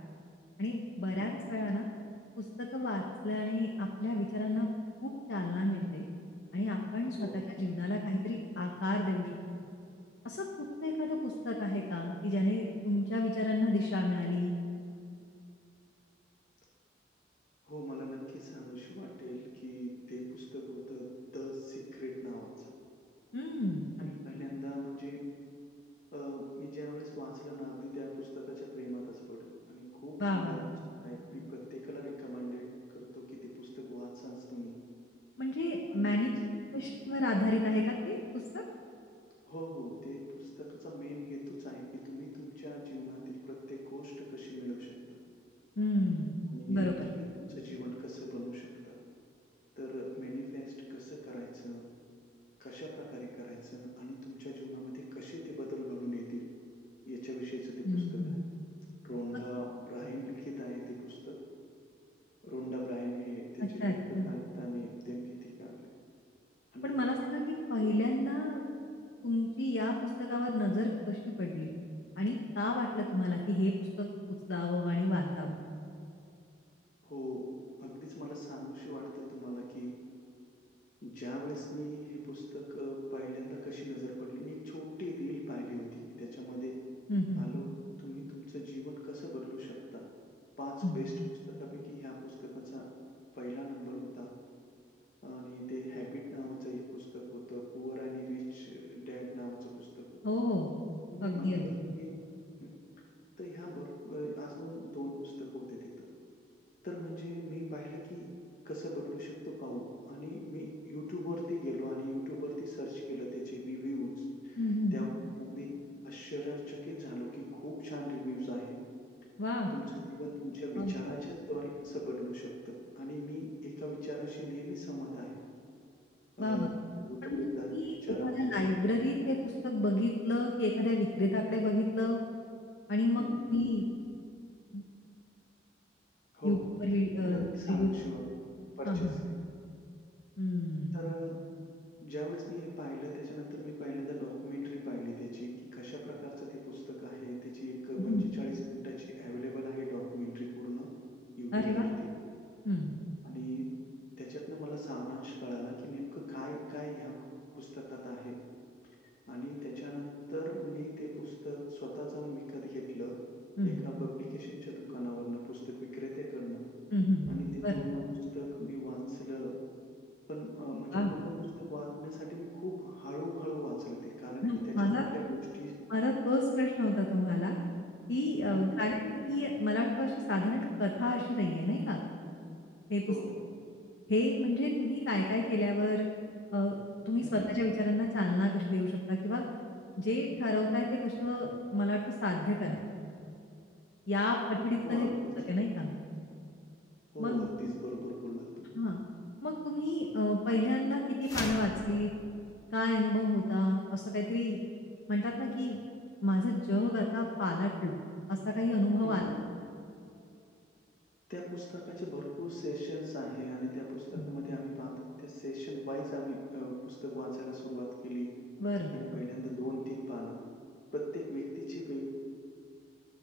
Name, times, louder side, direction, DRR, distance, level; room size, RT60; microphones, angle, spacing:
voice 1, 0.6-1.8 2.4-4.7 5.0-6.0 6.5-9.3 10.2-10.4 10.8-14.5 23.3-23.9 30.2-30.6 35.4-36.3 36.7-38.6 45.8-46.3 46.7-46.9 57.8-58.3 59.3-59.4 63.6-64.3 66.8-67.4 67.7-68.6 69.2-71.7 72.2-74.1 74.5-75.5 87.1-87.4 90.8-91.0 100.2-100.7 101.2-101.7 114.6-115.0 119.4-119.7 120.8-120.9 126.4-126.7 127.2-127.4 127.7-132.2 132.9-133.2 133.5-133.8 134.7-134.8 136.4-137.9 138.9-139.2 140.4-141.0 148.0-148.3 151.5-151.8 152.6-152.9 163.6-163.8 166.9-167.3 167.6-167.7 170.9-171.1 174.4-175.1 175.9-177.6 178.1-182.0 182.9-183.0 184.1-186.1 186.5-186.8 187.0-189.4 190.0-192.8 194.1-195.1 195.5-195.9 197.2-197.5 198.8-199.0 199.4-202.1 202.7-204.6 205.1-205.8 206.2-207.9 208.3-209.3 214.1-214.3 218.6-218.9, left 1 dB, 75° left, 1 dB, 0.7 m, -31 dB
voice 2, 1.2-1.5 7.2-7.4 17.6-21.1 21.3-22.7 24.0-25.2 26.1-30.6 31.0-32.6 32.9-34.7 35.9-36.1 36.6-36.8 39.5-45.2 46.5-49.0 49.8-51.8 52.6-56.4 57.1-58.4 59.0-61.4 62.4-65.9 66.7-67.1 67.8-67.9 77.0-77.5 77.8-79.9 81.0-86.7 87.4-87.7 88.0-90.0 90.6-91.1 91.5-92.9 93.3-94.3 95.2-100.0 101.1-102.1 102.6-102.8 103.4-106.1 106.8-108.3 108.6-115.1 115.3-115.7 116.0-118.8 119.7-125.4 126.4-126.7 127.1-127.7 128.0-128.5 133.1-133.5 136.3-136.6 137.2-138.2 138.8-139.4 140.9-141.4 142.0-150.9 151.4-152.1 153.2-153.7 154.2-157.2 157.5-158.4 159.3-163.2 163.6-166.6 167.3-168.0 168.3-169.6 170.3-175.7 178.5-178.9 183.1-183.5 187.2-187.5 194.8-195.2 197.1-198.7 209.0-209.3 211.3-218.3 218.9-220.4 220.9-222.1, equal, 45° left, -2 dB, 0.9 m, -41 dB
Spotlight clear, 201.2-201.8, left 1 dB, 20° left, 0.9 m, -36 dB
11.0 x 4.4 x 6.9 m, 2.5 s
head